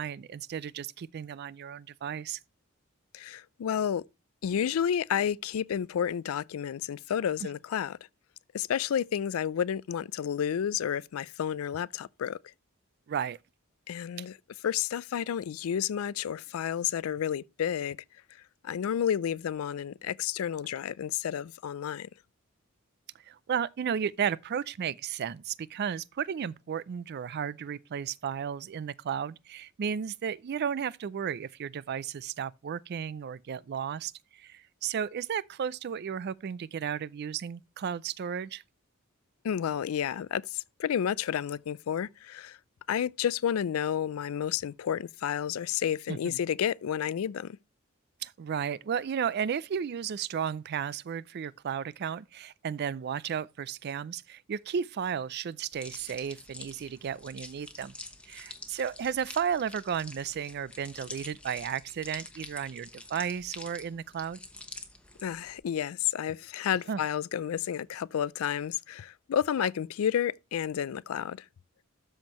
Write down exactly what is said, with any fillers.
instead of just keeping them on your own device? Well, usually I keep important documents and photos in the cloud, especially things I wouldn't want to lose or if my phone or laptop broke. Right. And for stuff I don't use much or files that are really big, I normally leave them on an external drive instead of online. Well, you know, you, that approach makes sense because putting important or hard to replace files in the cloud means that you don't have to worry if your devices stop working or get lost. So, is that close to what you were hoping to get out of using cloud storage? Mm, Well, yeah, that's pretty much what I'm looking for. I just want to know my most important files are safe and easy to get when I need them. Right. Well, you know, and if you use a strong password for your cloud account and then watch out for scams, your key files should stay safe and easy to get when you need them. So, has a file ever gone missing or been deleted by accident, either on your device or in the cloud? Uh, yes, I've had Huh. files go missing a couple of times, both on my computer and in the cloud.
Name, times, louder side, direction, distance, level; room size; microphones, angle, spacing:
voice 1, 0.0-2.4 7.4-7.5 13.1-13.4 14.2-14.3 23.2-38.6 46.1-46.4 48.2-57.9 58.3-64.4 66.9-67.0, right 7 dB, 50° right, 0.3 m, -34 dB
voice 2, 3.1-4.0 4.4-8.0 8.5-12.4 13.9-14.4 14.6-18.0 18.6-22.1 39.4-42.6 42.9-47.6 65.2-71.4, left 9 dB, 85° left, 0.4 m, -31 dB
sound 1, 55.7-65.6, left 2 dB, 5° left, 1.0 m, -47 dB
12.5 x 4.5 x 3.0 m
head